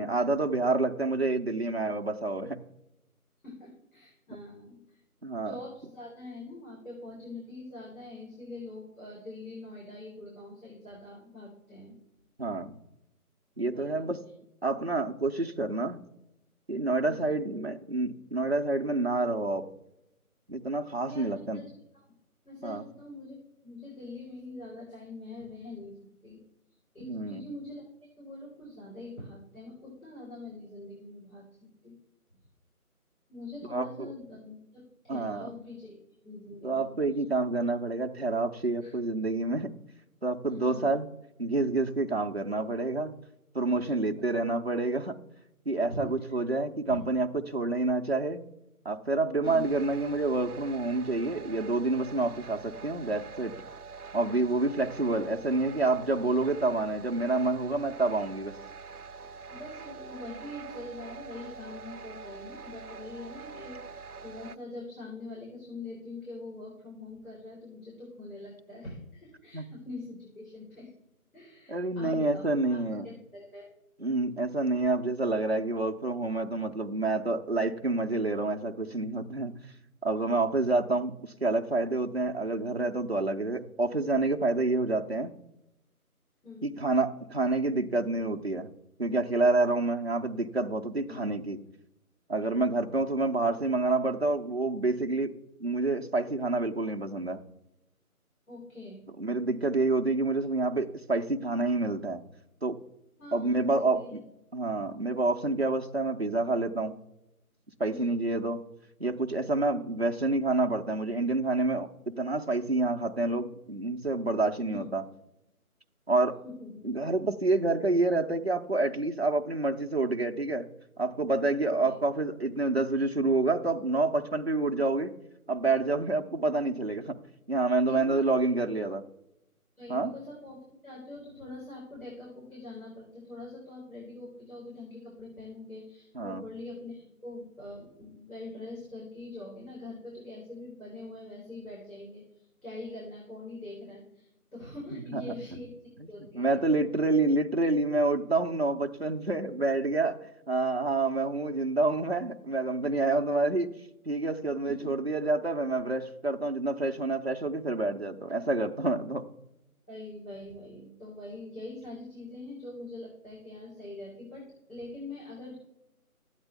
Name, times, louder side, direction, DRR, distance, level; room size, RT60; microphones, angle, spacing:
voice 1, 0.0-2.6 5.2-5.6 12.4-12.8 13.6-14.2 14.6-16.0 16.7-19.7 20.5-21.6 22.6-22.8 27.0-27.4 33.7-34.1 35.1-35.5 36.6-39.7 40.2-41.1 41.4-43.1 43.5-45.2 45.7-48.4 48.8-53.5 54.1-58.6 69.5-69.7 71.7-73.1 74.0-79.5 80.0-85.3 86.6-88.7 89.0-91.6 92.3-95.3 95.6-97.4 99.2-102.2 102.6-102.8 103.3-104.2 104.5-107.0 107.8-108.6 109.0-115.0 116.1-116.4 116.8-120.7 121.0-125.1 125.5-127.1 127.5-129.0 129.9-130.1 136.1-136.4 145.1-145.3 146.3-150.2 150.5-153.7 154.1-159.2, right 2 dB, 45° right, 3 dB, 0.6 m, -28 dB
voice 2, 3.4-5.0 5.4-11.9 13.6-14.1 17.0-17.3 21.0-21.6 21.9-22.0 22.4-23.4 23.6-25.9 26.2-26.4 26.9-27.8 28.2-31.4 31.8-32.0 33.3-37.0 37.6-37.7 38.8-38.9 40.5-40.9 43.8-43.9 45.8-47.0 49.4-49.6 59.5-70.9 71.3-72.4 72.7-72.8 73.0-73.7 80.3-80.4 86.4-86.7 91.1-91.2 98.5-99.0 103.2-104.1 107.9-108.2 114.7-114.8 116.4-116.9 121.6-121.9 127.9-128.2 128.7-128.8 129.8-145.7 146.0-146.6 154.6-154.9 159.9-165.6, left 2 dB, 65° left, -5 dB, 4.3 m, -44 dB
sound 1, 49.4-64.6, right 5 dB, 80° right, 0.7 m, -45 dB
13.5 x 8.9 x 3.4 m, 0.86 s
figure-of-eight pair, 175°, 45 cm